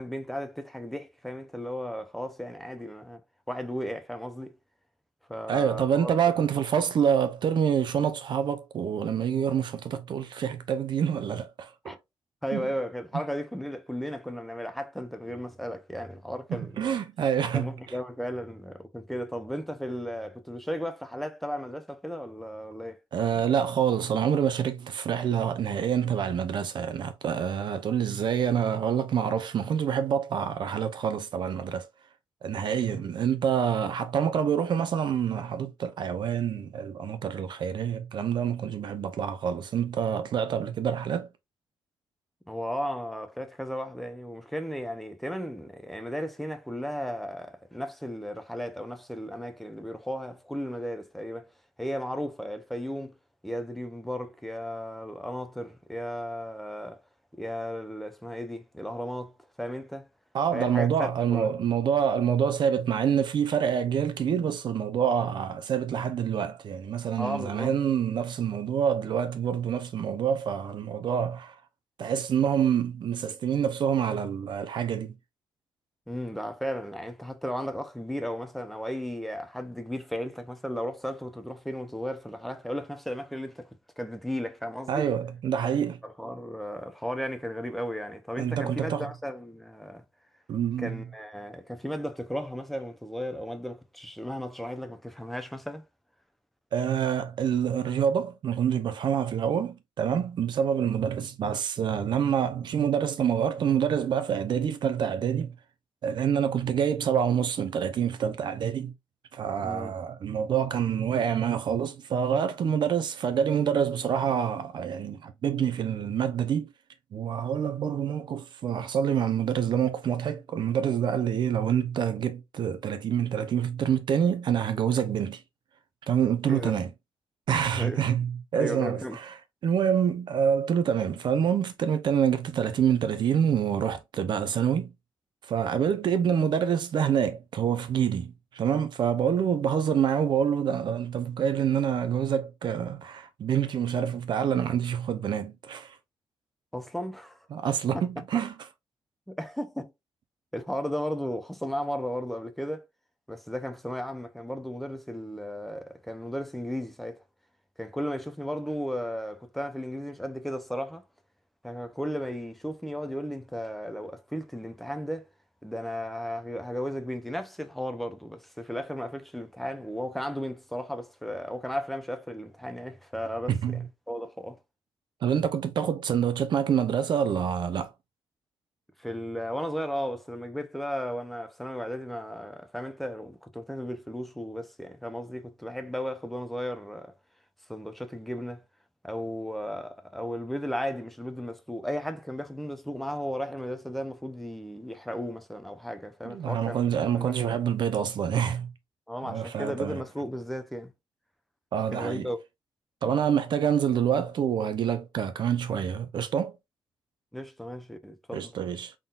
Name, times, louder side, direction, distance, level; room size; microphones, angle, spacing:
voice 1, 0.0-3.2 3.5-4.6 5.3-6.5 11.8-12.0 12.4-16.9 17.5-23.0 32.7-33.1 42.5-51.4 51.8-53.1 53.4-57.0 57.3-60.1 60.5-61.5 67.2-67.7 76.1-83.7 84.0-85.1 86.0-90.0 90.8-95.8 109.6-110.0 126.5-126.7 127.8-128.0 128.5-129.2 146.7-147.5 147.9-148.0 149.3-149.9 150.5-152.9 153.3-157.2 157.8-161.0 161.6-165.2 165.6-174.6 179.0-187.1 187.7-188.6 189.0-196.8 197.1-197.6 199.1-200.9 201.9-202.4 203.0-203.2 207.3-208.4, equal, ahead, 0.6 m, -35 dB
voice 2, 5.5-11.9 12.5-12.7 16.5-17.7 23.1-31.9 32.4-41.3 60.3-71.6 72.0-75.2 84.9-86.0 88.4-89.1 90.5-91.0 96.7-105.5 106.0-108.9 109.3-116.7 117.1-125.4 126.1-126.9 127.5-129.3 129.6-134.9 135.5-146.0 147.5-148.5 173.5-173.9 175.2-177.9 196.2-198.7 199.3-200.0 201.7-202.3 203.0-206.6 208.3-208.9, right 8 dB, 60° right, 0.7 m, -27 dB
4.0 x 3.8 x 2.4 m
cardioid pair, 130°, 9 cm